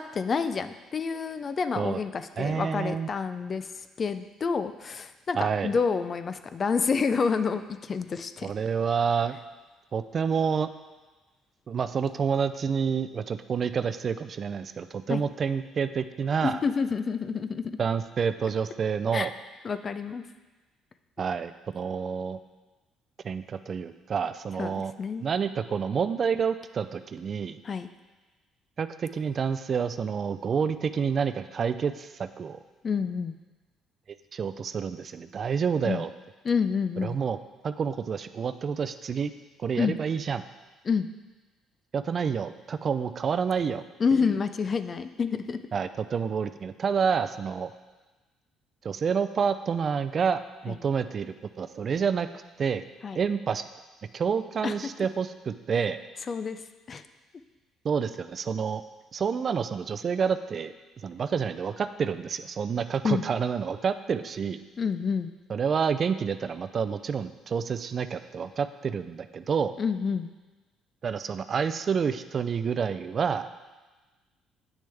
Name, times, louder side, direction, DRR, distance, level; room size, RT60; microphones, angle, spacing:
voice 1, 0.0-3.7 4.0-8.5 15.1-15.2 16.4-17.7 19.1-19.3 19.6-20.3 24.6-25.2 27.6-27.9 32.8-33.4 35.8-36.0 36.4-37.2 39.8-40.0 40.9-41.1 44.0-45.6 50.7-50.8 53.0-53.2 54.6-54.8 56.3-56.6 56.9-57.0 63.0-63.2 64.8-65.3 69.8-70.3, left 5 dB, 40° left, 11 dB, 0.4 m, -28 dB
voice 2, 2.4-3.1 5.3-5.7 8.4-9.4 9.9-10.7 11.7-16.6 17.8-19.3 21.2-22.4 23.2-24.9 25.2-27.6 28.8-32.6 34.3-36.1 37.0-37.4 37.6-39.3 39.6-40.4 41.9-43.8 44.1-44.3 45.7-47.7 48.8-52.3 52.6-52.8 53.2-53.6 54.1-56.0 57.8-58.8 59.1-64.6 65.5-69.7 71.0-73.5, right 6 dB, 45° right, 12 dB, 0.4 m, -28 dB
8.5 x 6.3 x 3.4 m, 1.2 s
supercardioid pair, 85°, 0 cm